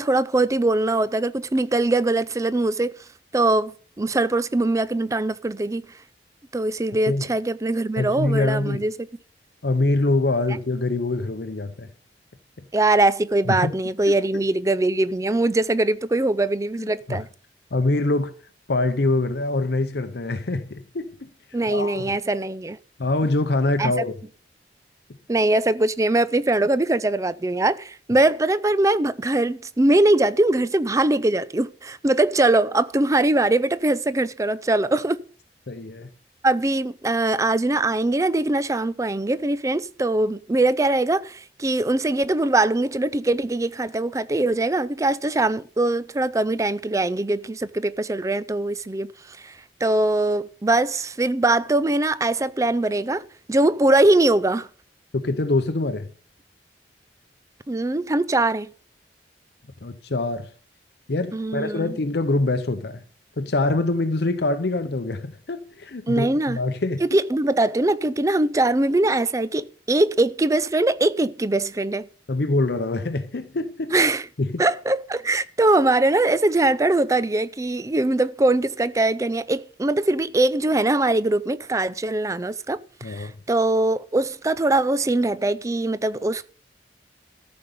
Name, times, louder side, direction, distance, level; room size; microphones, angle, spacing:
voice 1, 0.0-2.9 3.3-5.9 6.5-9.1 12.7-17.3 21.5-22.8 23.8-23.9 25.3-35.2 36.4-54.7 57.7-58.7 61.3-62.0 66.1-66.6 67.0-72.1 73.9-74.3 74.6-86.5, right 2 dB, 20° right, 0.4 m, -22 dB
voice 2, 8.0-8.8 9.6-11.9 13.4-13.7 14.1-14.2 16.8-17.2 17.7-18.3 18.7-21.1 21.7-22.1 23.0-24.1 35.7-36.1 55.1-56.1 59.8-60.5 61.1-63.0 63.4-67.0 72.3-73.9 74.4-74.6 83.0-83.3, left 2 dB, 65° left, 0.7 m, -24 dB
13.5 x 5.3 x 6.6 m
head